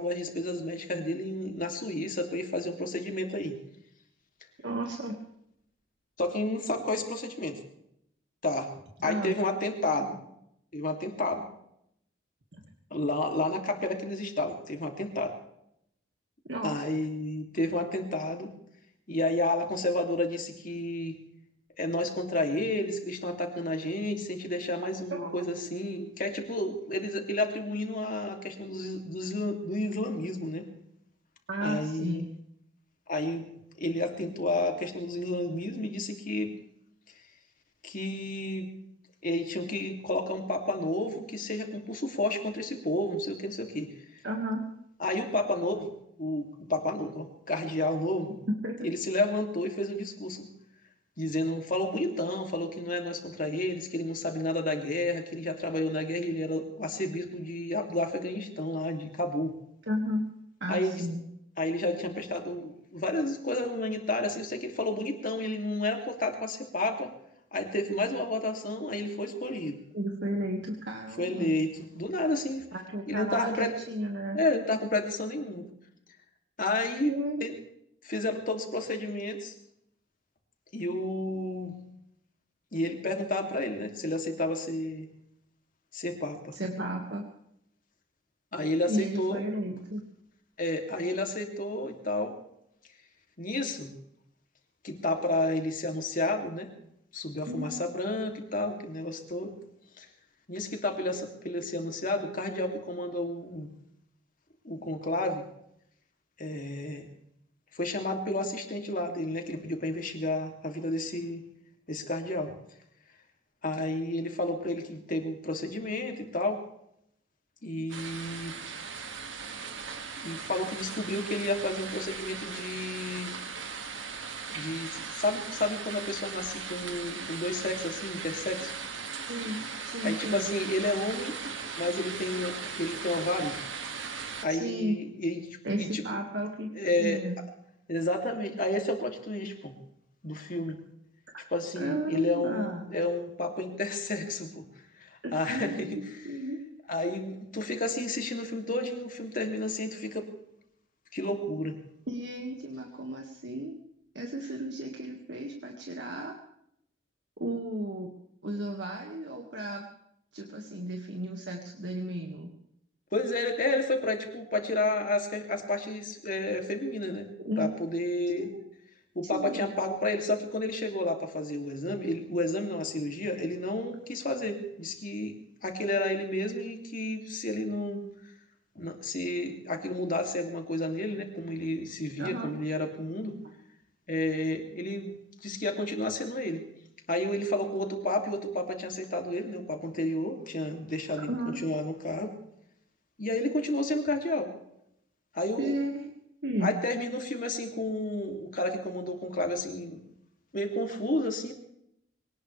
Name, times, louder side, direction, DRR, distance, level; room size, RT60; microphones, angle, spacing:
voice 1, 0.0-3.6 6.2-7.6 8.4-8.7 9.0-10.2 10.7-11.5 12.9-15.3 16.6-18.5 19.1-21.2 21.8-30.7 31.6-32.2 33.1-33.5 33.8-36.5 37.8-38.7 39.2-43.9 45.0-45.9 46.2-48.3 48.8-50.5 51.2-59.5 60.7-61.1 61.6-67.1 67.5-69.8 71.2-72.7 73.1-73.7 74.3-75.7 76.6-77.5 78.0-79.5 80.7-81.8 82.7-85.1 85.9-86.5 88.5-89.4 90.6-92.4 93.4-93.9 94.8-96.7 97.1-99.5 100.0-100.1 100.5-103.7 104.6-105.4 106.4-107.1 107.7-111.4 111.9-112.5 113.6-116.6 117.6-118.6 120.2-123.4 124.5-128.7 130.0-131.4 131.7-133.6 134.4-136.0 136.7-137.3 137.9-139.7 140.2-140.8 141.5-144.7 145.0-146.0 146.9-150.3 151.1-151.8 163.1-167.3 167.6-168.5 169.1-178.0 178.8-183.4 184.1-186.6 187.1-191.3 191.6-192.3 193.2-194.5 195.3-195.7 196.6-200.0 200.5-201.5, left 1 dB, 45° left, 3 dB, 2.8 m, -31 dB
voice 2, 4.6-5.2 9.0-9.4 12.5-12.6 16.5-17.0 25.1-25.5 31.5-32.3 44.2-44.6 48.6-48.9 59.9-60.2 60.6-61.2 69.9-71.6 72.7-74.4 77.0-77.4 86.5-87.3 88.9-90.0 97.5-97.8 129.3-130.5 134.5-135.0 135.6-136.7 137.0-137.4 141.8-142.9 145.2-146.6 152.1-153.8 154.1-156.3 157.4-158.1 158.4-159.9 160.3-162.5 167.4-167.7 168.3-168.7 169.3-169.7 182.2-182.5 183.4-183.5 191.2-191.6 195.6-196.1 196.4-196.7, right 1 dB, 65° right, 1 dB, 1.9 m, -34 dB
sound 1, 117.9-134.4, right 5 dB, 80° right, 2.1 m, -38 dB
23.0 x 18.5 x 3.4 m, 0.73 s
head